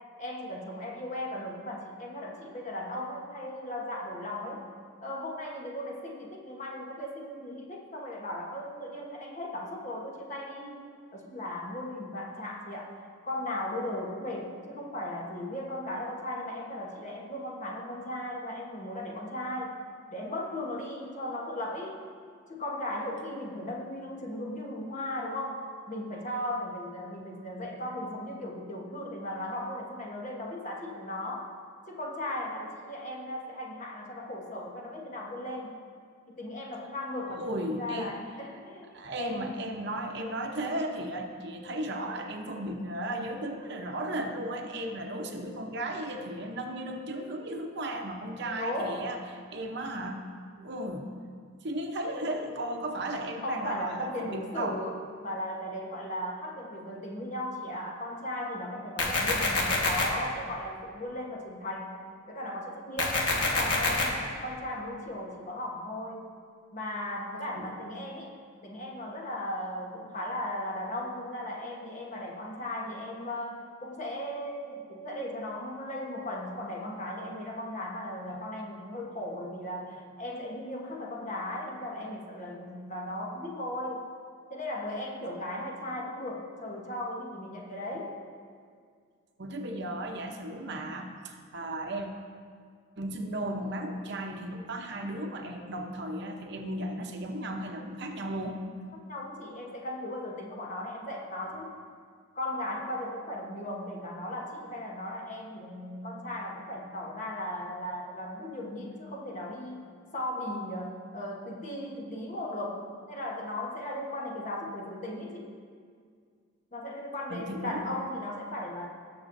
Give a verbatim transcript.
Em chỉ cần chồng em yêu em và mình cũng bảo chị, em thật là chị bây giờ đàn ông ấy, hay là dạ đổi lòng ấy. Ờ, hôm nay nhìn thấy cô này xinh thì thích, nhưng mai nhìn cô kia xinh thì thích, xong rồi lại bảo là ơ tự nhiên anh hết cảm xúc rồi, tôi chia tay đi. Nói chung là muôn hình vạn trạng chị ạ. Con nào bây giờ cũng về, chứ không phải là chỉ riêng con cái là con trai, nhưng mà em thật là chị là em thương con cái hơn con trai, và em muốn là để con trai để em bớt thương nó đi cho nó tự lập ý. Chứ con gái nhiều khi mình phải đâm huy đâm trứng giống như hướng hoa đúng không, mình phải cho mình phải, mình phải dạy con mình giống như kiểu tiểu thư để mà nó học con để sau này nó lên nó biết giá trị của nó. Chứ con trai là chị như em sẽ hành hạ nó cho nó khổ sở và nó biết thế nào vươn lên. Thì tính em là cũng ngang ngược mà Ui, ra em, em mà em nói em nói thế thì chị thấy rõ là em phân biệt giới tính là rõ rệt luôn á. Em là đối xử với con gái thì nâng như nâng trứng, hướng như hướng hoa, mà con trai thì em á hả, ừ. Thì như thấy như thế còn có phải là em không đang phải là phân biệt lịch sử, mà là cái đấy gọi là khác biệt về giới tính với nhau chị ạ. Con trai thì nó phải có trách nhiệm, nó gọi là sự vươn lên và trưởng thành, với cả nó có sự trách nhiệm. Con trai một chiều chỉ có hỏng thôi. Mà cái cả là tính em ý, tính em nó rất là cũng khá là, là đàn ông, nên ra là em thì em mà đẻ con trai thì em cũng sẽ cũng sẽ để cho nó lên một phần, chứ còn đẻ con gái thì em thấy là con gái mà là, là con em cũng hơi khổ, bởi vì là em sẽ nghiêm khắc với con gái, nên là em phải sợ là, là nó không thích thôi. Thế nên là với em kiểu gái hay trai cũng được, trời cho cái gì thì mình nhận cái đấy. Ủa thế bây giờ giả sử mà à, em sinh đôi một gái một trai thì lúc đó hai đứa mà em đồng thời thì em dạy nó sẽ giống nhau hay là cũng khác nhau luôn? Khác nhau chị, em sẽ căn cứ vào giới tính của bọn nó để em dạy nó chứ. Con gái thì bao giờ cũng phải nhường, kể cả nó là chị hay là nó là em, thì con trai nó cũng phải tỏ ra là là là rất nhường nhịn, chứ không thể nào đi so bì uh, từ tí từ tí một được. Nên là nó sẽ là liên quan đến cái giáo dục về giới tính ấy chị. Nó sẽ liên quan đến đàn ông thì nó sẽ phải là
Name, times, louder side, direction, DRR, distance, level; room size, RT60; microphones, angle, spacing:
voice 1, 0.2-4.7 5.0-10.8 11.1-13.0 13.2-19.8 20.1-22.0 22.5-31.5 31.9-35.8 36.3-37.4 37.8-38.9 39.2-39.6 48.6-49.1 53.4-62.0 62.3-66.3 66.7-68.4 68.6-84.1 84.5-88.2 99.1-101.7 102.3-109.8 110.1-115.6 116.7-118.9, left 1 dB, 35° left, 0 dB, 1.1 m, -37 dB
voice 2, 37.3-38.2 38.9-49.2 49.5-50.3 50.6-51.2 51.6-54.8 67.6-67.7 89.4-92.1 93.0-98.6 117.3-117.8, right 1 dB, 50° right, 3 dB, 0.8 m, -35 dB
sound 1, 59.0-60.0 63.0-64.0, left 3 dB, 55° left, 1.4 m, -26 dB
19.0 x 6.9 x 2.6 m, 2.1 s
head